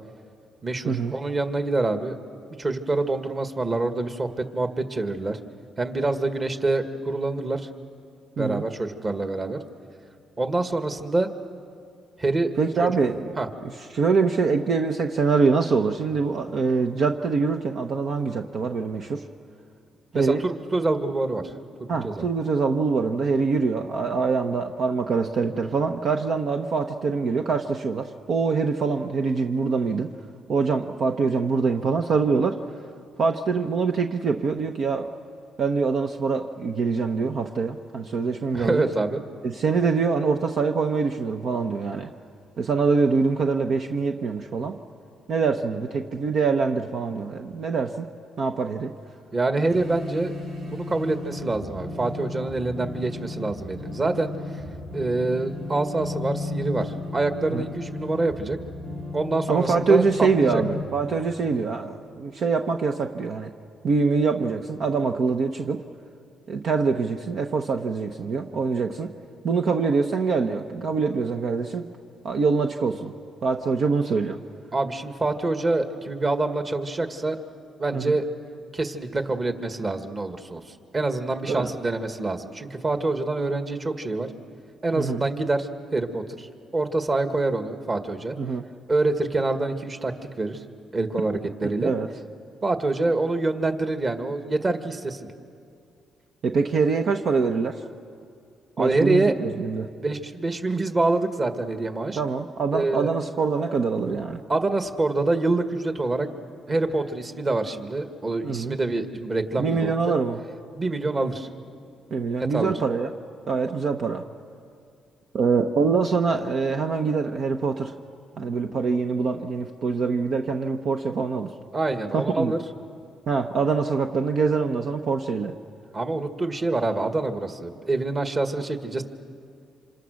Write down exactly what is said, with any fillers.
Hı Meşhur. hı. Onun yanına gider abi. Bir çocuklara dondurma ısmarlar. Orada bir sohbet muhabbet çevirirler. Hem biraz da güneşte kurulanırlar Hı hı. beraber çocuklarla beraber. Ondan sonrasında Harry Peki çocuk abi, ha şöyle bir şey ekleyebilsek senaryo nasıl olur? Şimdi bu e, caddede yürürken Adana'da hangi cadde var böyle meşhur? mesela Harry Turgut Özal Bulvarı var. Turgut Ha, Özal. Turgut Özal bulvarında Harry yürüyor. A- ayağında parmak arası terlikleri falan. Karşıdan da abi Fatih Terim geliyor. Karşılaşıyorlar. O Harry falan, Harry'ciğim burada mıydın? Hocam, Fatih hocam buradayım falan sarılıyorlar. Fatih Terim buna bir teklif yapıyor. Diyor ki ya ben diyor Adanaspor'a geleceğim diyor haftaya. Hani sözleşme Evet imzalayacağız. abi. E, seni de diyor hani orta sahaya koymayı düşünüyorum falan diyor yani. Ve sana da diyor duyduğum kadarıyla beş bin yetmiyormuş falan. Ne dersin diyor. Bir teklifi bir değerlendir falan diyor. E, Ne dersin? Ne yapar Harry? Yani Harry bence bunu kabul etmesi lazım abi. Fatih Hoca'nın elinden bir geçmesi lazım Harry. Zaten e, asası var, sihiri var. Ayaklarını iki üç bir numara yapacak. Ondan Ama Fatih sonrasında Hoca şey diyor patlayacak. abi. Fatih Hoca şey diyor. "Ha, şey yapmak yasak diyor. Hani büyümeyi yapmayacaksın. Adam akıllı diyor çıkıp e, ter dökeceksin. Efor sarf edeceksin diyor. Oynayacaksın. Bunu kabul ediyorsan gel diyor. Kabul etmiyorsan kardeşim a- yolun açık olsun. Fatih Hoca bunu söylüyor. Abi şimdi Fatih Hoca gibi bir adamla çalışacaksa Hı hı. bence kesinlikle kabul etmesi lazım ne olursa olsun. En azından bir Değil mi? şansın denemesi lazım. Çünkü Fatih Hoca'dan öğreneceği çok şey var. En Hı hı. azından gider Harry Potter. Orta sahaya koyar onu Fatih Hoca. Hı hı. Öğretir kenardan iki üç taktik verir el kol hareketleriyle. Evet. Fatih Hoca onu yönlendirir yani. O yeter ki istesin. E peki Harry'e kaç para verirler? Abi beş bin Harry'e beş bin. beş bin biz bağladık zaten Harry'e maaş. Tamam. Adam, Ee, Adana Spor'da ne kadar alır yani? Adana Spor'da da yıllık ücret olarak Harry Potter ismi de var şimdi. O Hı hı. ismi de bir reklam Bir gibi milyon alır olacak. mı? Bir milyon alır. Bir milyon. Net Güzel alır. para ya. Gayet güzel para. Ee, ondan sonra e, hemen gider Harry Potter. Hani böyle parayı yeni bulan yeni futbolcular gibi gider kendine bir Porsche falan alır. Aynen onu Tamam mı? alır. Ha, Adana sokaklarını gezer ondan sonra Porsche ile. Ama unuttuğu bir şey var abi. Adana burası. Evinin aşağısını çekince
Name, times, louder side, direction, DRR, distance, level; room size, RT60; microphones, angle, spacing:
voice 1, 0.6-2.2 2.6-5.4 5.8-7.7 8.4-9.6 10.4-11.3 12.2-12.5 12.8-12.9 13.4-13.5 20.1-21.4 21.8-22.2 38.5-39.2 49.3-50.3 50.6-54.3 54.9-58.6 59.1-60.6 74.7-77.4 77.8-78.2 78.7-80.6 80.9-84.3 84.8-88.3 88.9-90.1 90.4-90.6 90.9-91.9 92.6-95.3 98.8-99.3 100.0-102.2 102.7-103.1 104.5-106.3 106.7-110.1 110.7-111.5 112.5-112.7 121.7-122.6 125.9-129.0, right 2 dB, 30° right, 7 dB, 1.8 m, -26 dB
voice 2, 12.6-13.3 13.9-19.2 20.1-20.4 21.9-30.1 30.5-32.6 33.2-35.1 35.6-38.9 39.4-42.1 42.6-44.8 45.3-48.1 48.4-48.9 57.5-57.6 59.5-63.5 63.8-65.8 66.5-69.1 69.4-71.8 72.2-73.1 73.4-74.4 77.9-78.2 81.5-81.7 84.9-85.3 88.4-88.6 91.6-92.1 96.4-97.8 98.8-99.9 102.2-104.4 108.4-108.8 109.6-110.4 112.1-113.1 113.5-114.2 115.3-117.9 118.4-121.5 122.1-122.5 123.3-125.5, right 4 dB, 60° right, 4 dB, 1.0 m, -24 dB
sound 1, 49.7-60.9, left 2 dB, 85° right, 6.5 m, -34 dB
27.0 x 26.5 x 6.5 m, 2.3 s
cardioid pair, 90°, 0 cm